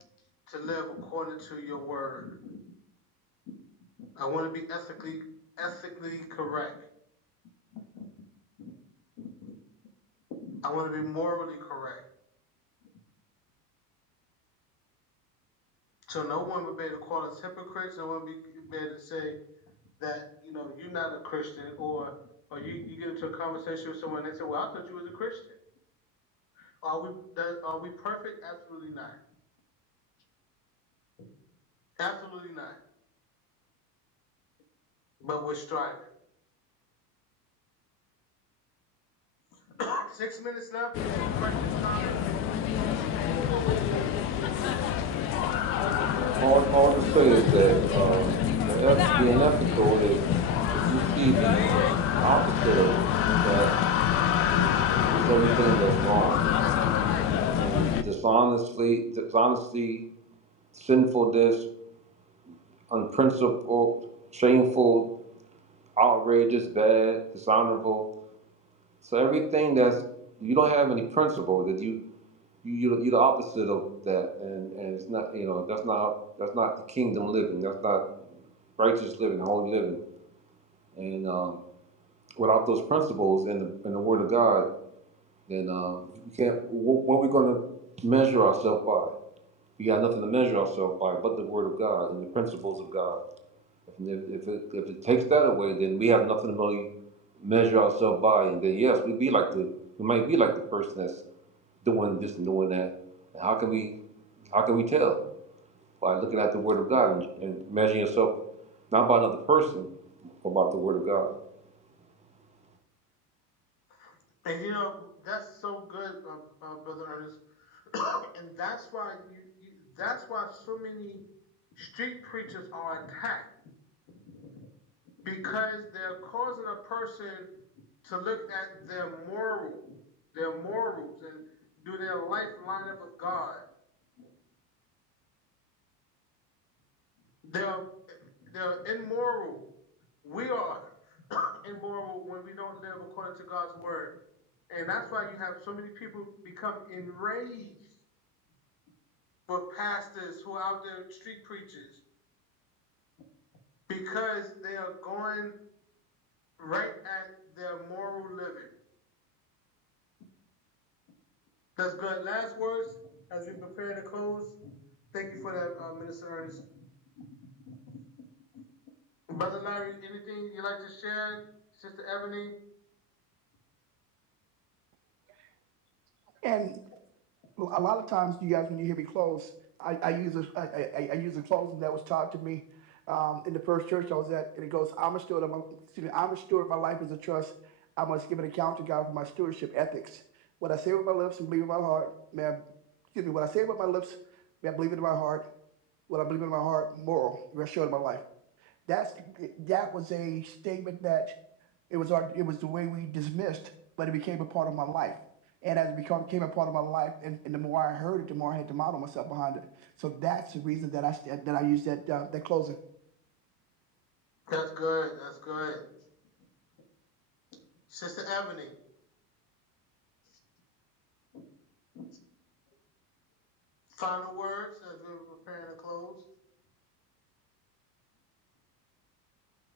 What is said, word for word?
to live according to your word. I want to be ethically, ethically correct. I want to be morally correct. So no one would be able to call us hypocrites. No one would be able to say that, you know, you're not a Christian, or or you, you get into a conversation with someone and they say, well, I thought you was a Christian. Are we, that, are we perfect? Absolutely not. Absolutely not. But we're striving. Six minutes left. Any questions, comments? All, all to say is that um, the being ethical is you see the opposite of that is everything that's wrong. Dishonestly, dishonesty, sinfulness, unprincipled, shameful, outrageous, bad, dishonorable. So everything that's, you don't have any principle, that you you you're the opposite of that, and, and it's not, you know, that's not that's not the kingdom living, that's not righteous living, holy living. And um, without those principles in the in the Word of God, then uh, you can't. What are we going to measure ourselves by? We got nothing to measure ourselves by but the Word of God and the principles of God. If if it, if it takes that away, then we have nothing to really measure ourselves by, and then yes, we be like the we might be like the person that's doing this and doing that. And how can we how can we tell? By looking at the Word of God and, and measuring yourself not by another person, but by the Word of God. And you know, that's so good, uh, uh, Brother Ernest. And that's why you, you that's why so many street preachers are attacked, because they're causing a person to look at their moral, their morals, and do their life line up with God. They're, they're immoral. We are immoral when we don't live according to God's word. And that's why you have so many people become enraged with pastors who are out there, street preachers, because they are going right at their moral living. That's good. Last words as we prepare to close. Thank you for that, uh, Minister Ernest. Brother Larry, anything you'd like to share? Sister Ebony? And a lot of times, you guys, when you hear me close, I, I use a, I, I, I use a closing that was taught to me um, in the first church I was at, and it goes, "I'm a steward of my, excuse me, I'm a steward. My life is a trust. I must give an account to God for my stewardship ethics. What I say with my lips and believe in my heart, may I, excuse me, what I say with my lips, may I believe in my heart. What I believe in my heart, moral, may I show it in my life." That's that was a statement that it was our, it was the way we dismissed, but it became a part of my life. And as it became, became a part of my life, and, and the more I heard it, the more I had to model myself behind it. So that's the reason that I that I use that uh, that closing. That's good. That's good. Sister Ebony. Final words as we're preparing to close.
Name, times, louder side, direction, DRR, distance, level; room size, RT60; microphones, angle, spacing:
voice 1, 0.5-2.6 3.5-3.6 4.0-5.2 5.6-6.8 7.7-8.1 8.6-8.7 9.2-9.6 10.4-12.0 16.1-19.3 20.0-22.1 22.5-25.4 26.6-29.2 32.0-32.8 35.2-36.1 39.8-42.2 114.0-114.2 114.4-117.3 117.7-121.2 121.8-123.4 124.3-124.6 125.2-127.5 128.0-130.0 130.3-131.4 131.8-133.6 134.2-134.3 137.4-137.8 138.1-139.6 140.2-140.8 141.3-144.1 144.7-147.7 149.5-151.9 153.9-155.5 156.6-157.3 157.6-158.7 161.8-163.0 163.3-164.8 165.1-166.8 167.2-167.3 167.7-168.3 168.5-168.6 169.3-171.4 171.8-172.5 214.5-215.9 217.9-218.8 221.3-221.4 222.0-222.1 224.0-226.2, left 3 dB, 45° left, 4 dB, 1.7 m, -36 dB
sound 1, 40.9-58.0, left 9 dB, 30° left, 0.4 m, -26 dB
voice 2, 46.2-50.2 50.7-51.8 52.2-52.9 53.4-53.7 54.9-56.4 57.5-60.0 60.7-61.6 62.5-62.6 62.9-63.9 64.3-65.0 66.0-68.1 69.1-70.0 70.4-72.0 72.6-76.1 76.4-78.0 78.8-80.0 81.0-81.6 82.4-84.7 85.5-86.0 86.3-87.6 88.0-89.1 89.8-93.2 94.0-96.9 97.4-99.7 100.0-101.1 101.9-102.9 103.3-103.9 104.5-105.1 106.0-108.3 108.9-109.9 110.4-111.3, right 4 dB, 15° right, 3 dB, 1.0 m, -25 dB
voice 3, 176.4-176.8 177.6-179.5 179.8-185.7 185.9-190.2 190.6-192.6 193.1-194.2 194.6-195.5 196.1-198.2 198.6-201.4 201.9-203.7 204.0-205.2 205.6-212.8, right 13 dB, 35° right, 9 dB, 0.4 m, -31 dB
13.0 x 5.8 x 2.5 m, 0.71 s
hypercardioid pair, 80°, 49 cm